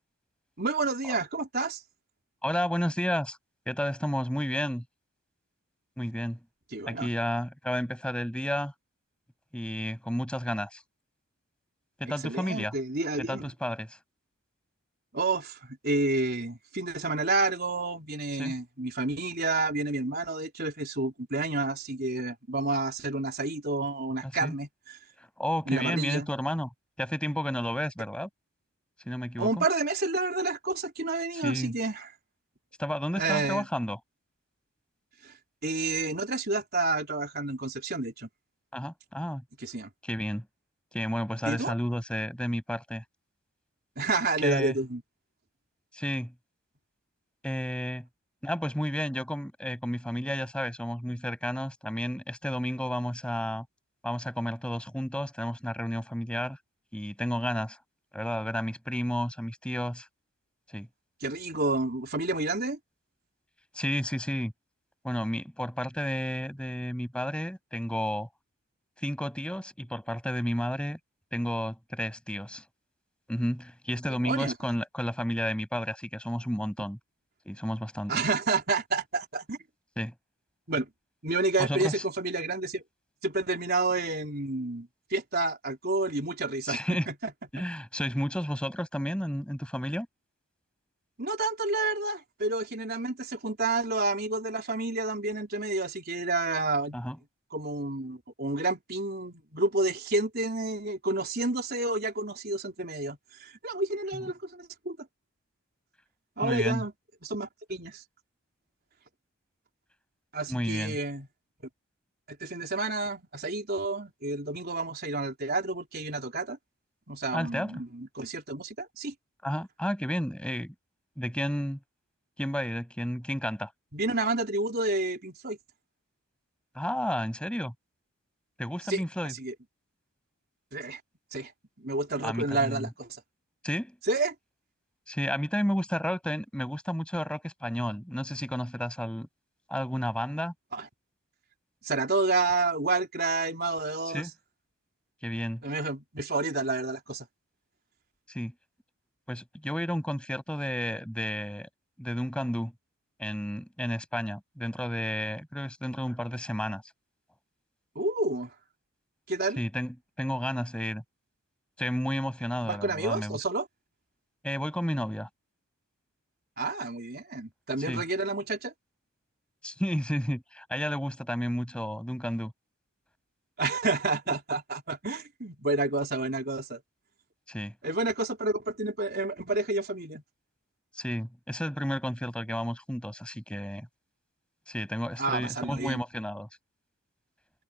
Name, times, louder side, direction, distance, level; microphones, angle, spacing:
voice 1, 0.6-1.8 6.7-7.1 12.2-13.5 15.1-24.7 25.7-26.3 29.4-32.1 33.2-33.6 35.2-35.3 35.6-38.3 39.6-39.9 41.4-41.7 44.0-45.0 61.2-62.8 74.1-74.5 78.1-79.6 80.7-80.9 81.2-82.8 83.2-87.3 91.2-97.0 97.5-105.0 106.4-106.9 107.2-108.0 110.3-111.3 112.3-116.6 117.1-119.1 123.9-125.6 128.9-129.0 129.4-129.5 130.7-131.0 131.3-131.5 131.8-133.2 134.1-134.3 140.7-140.9 141.8-144.3 145.6-147.3 158.0-158.5 159.3-159.6 162.6-163.7 166.6-168.7 173.6-176.8 177.8-180.2 185.2-186.0, right 2 dB, 45° right, 4.3 m, -29 dB
voice 2, 2.4-3.4 3.7-4.8 6.0-6.4 6.9-8.7 9.5-10.8 12.0-12.7 13.2-14.0 18.4-18.5 24.2-24.5 25.2-26.7 27.0-28.3 29.1-29.6 31.3-31.7 32.8-34.0 38.7-39.4 40.0-40.5 40.9-43.0 44.4-44.7 45.9-46.3 47.4-48.1 48.4-53.7 54.0-56.6 56.9-57.8 58.1-60.1 60.7-60.9 63.7-64.5 65.0-68.3 69.0-71.0 71.3-72.6 73.3-77.0 77.5-78.2 80.0-80.1 81.6-82.0 86.6-87.1 87.5-90.1 96.9-97.2 104.1-104.3 106.4-106.8 110.5-111.0 117.3-117.8 119.4-120.7 121.2-121.8 122.4-123.7 126.7-127.7 128.6-129.3 132.2-132.9 133.6-134.0 135.1-139.3 139.7-140.5 144.1-144.3 145.2-145.6 148.3-148.5 149.3-151.7 152.0-152.7 153.2-156.8 159.6-161.0 161.8-163.4 164.4-165.3 167.9-168.0 169.6-172.5 177.5-177.7 180.9-183.9 184.7-186.5, equal, 5° left, 7.9 m, -32 dB
head